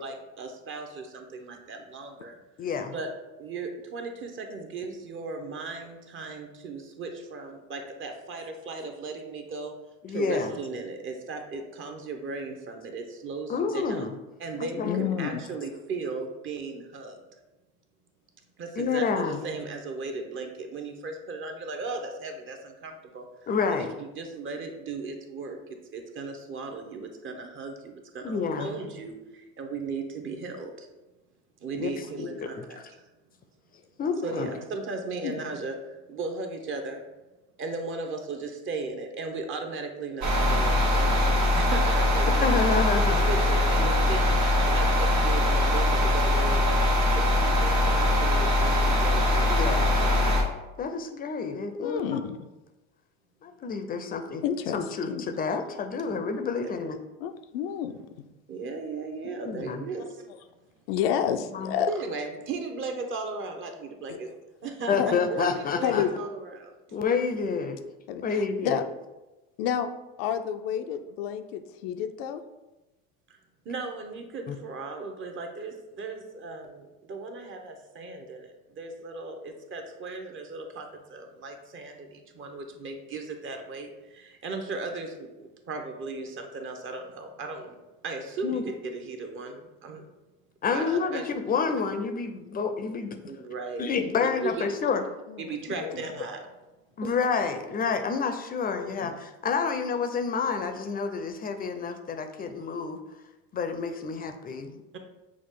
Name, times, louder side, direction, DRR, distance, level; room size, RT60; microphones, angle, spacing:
voice 1, 0.0-2.3 2.9-3.1 3.4-9.7 10.1-14.1 14.4-17.2 18.6-23.2 23.8-25.6 25.9-27.7 28.1-29.1 29.6-30.7 31.6-32.8 34.2-35.8 36.1-37.0 37.6-41.2 41.5-42.3 43.3-44.3 44.6-46.8 47.1-49.4 50.0-50.2 55.9-56.2 58.5-60.1 61.9-64.3 64.6-65.0 65.3-66.7 73.7-76.8 77.1-78.5 78.8-82.0 82.4-83.9 84.4-85.1 85.4-87.8 88.0-90.0 90.7-91.3 93.3-93.8 94.2-94.7 95.4-96.4 97.0-97.1, right 3 dB, 45° right, 4 dB, 0.8 m, -36 dB
voice 2, 2.6-2.9 10.0-10.5 13.5-14.1 14.6-15.1 18.8-19.4 23.5-23.9 28.2-28.7 31.7-31.9 32.2-32.6 34.0-34.5 42.3-43.2 43.8-44.1 49.6-49.9 50.8-52.2 53.4-54.4 54.7-57.0 59.5-59.9 61.5-61.8 64.9-66.0 66.9-67.8 68.2-68.8 74.5-74.6 88.4-88.6 90.6-93.2 93.8-95.0 97.0-103.0 103.5-104.8, left 5 dB, 30° left, 7 dB, 0.5 m, -29 dB
voice 3, 14.8-15.4 35.2-35.4 51.8-52.4 54.4-54.8 55.1-55.2 57.2-57.9 60.9-61.9 64.1-64.2 65.0-65.2 65.8-66.1 68.1-68.8 69.6-69.9 70.2-72.4 95.3-96.0 98.7-99.1, left 9 dB, 85° left, 8 dB, 0.5 m, -30 dB
sound 1, 40.2-50.4, left 1 dB, 70° right, 1.3 m, -22 dB
6.1 x 2.4 x 3.6 m, 1.0 s
supercardioid pair, 95°, 29 cm